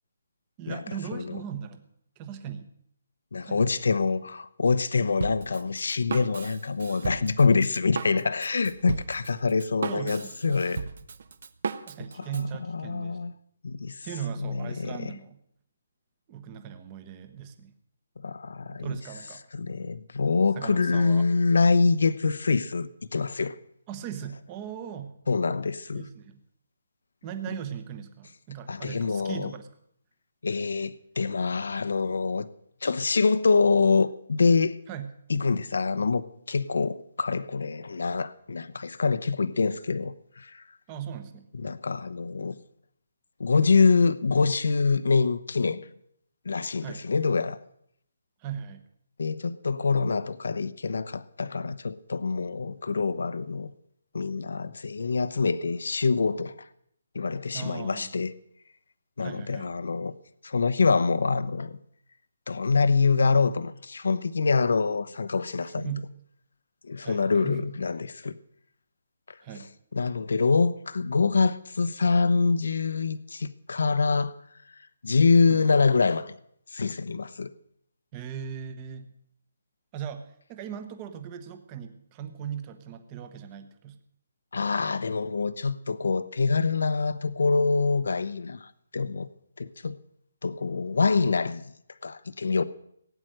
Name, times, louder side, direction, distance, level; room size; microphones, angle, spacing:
voice 1, 0.6-1.8 2.2-2.7 3.4-3.7 9.9-10.4 11.9-13.2 14.0-15.4 16.3-17.7 18.7-19.4 20.6-21.3 23.9-25.1 25.9-26.4 27.2-29.7 34.9-35.1 40.9-41.5 46.8-47.0 48.4-48.8 57.5-58.1 59.2-59.7 65.8-66.0 67.0-67.7 69.4-69.7 75.5-75.7 78.1-79.1 79.9-84.0, right 8 dB, 15° right, 0.9 m, -38 dB
voice 2, 3.3-10.8 12.3-12.4 12.7-13.3 13.6-14.1 14.4-15.1 18.2-18.9 19.5-23.5 25.3-26.0 28.7-29.5 30.4-32.5 32.8-34.8 35.3-40.6 41.6-42.5 43.4-45.9 46.4-47.6 49.2-53.7 54.1-56.5 57.1-58.3 59.2-60.1 60.4-61.8 62.5-65.9 66.8-68.4 69.9-74.4 75.0-76.3 76.7-77.5 84.5-89.3 89.6-90.0 90.4-91.6 92.0-92.6, left 4 dB, 70° left, 0.8 m, -25 dB
Drum kit, 5.2-12.5, right 5 dB, 45° right, 0.8 m, -36 dB
17.0 x 8.9 x 7.8 m
hypercardioid pair, 180°, 0 cm